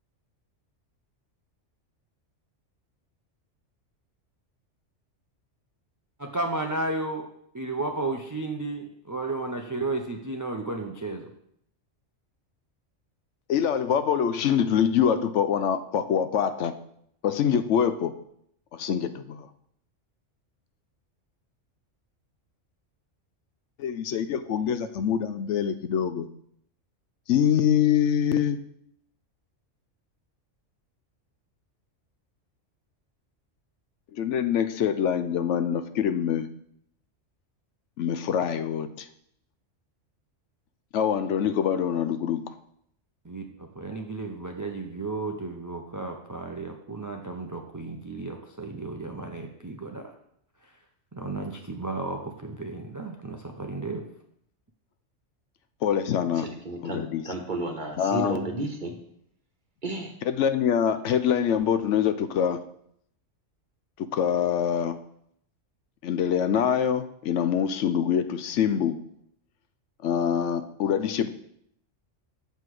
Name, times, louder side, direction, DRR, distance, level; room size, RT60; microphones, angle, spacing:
voice 1, 6.2-7.3 7.5-11.3 43.2-50.0 51.1-54.0, right 2 dB, 20° right, 3 dB, 0.5 m, -33 dB
voice 2, 13.5-16.8 17.2-18.1 18.7-19.5 23.8-26.3 27.3-28.6 34.1-36.5 38.0-39.1 40.9-42.5 55.8-56.5 56.8-57.3 58.0-58.5 60.2-62.6 64.1-65.0 66.0-69.0 70.0-71.3, left 8 dB, 75° left, 10 dB, 0.9 m, -25 dB
voice 3, 56.4-58.9 59.8-60.1, right 2 dB, 40° right, 4 dB, 1.2 m, -32 dB
7.9 x 6.9 x 4.8 m, 0.71 s
omnidirectional pair, 1.3 m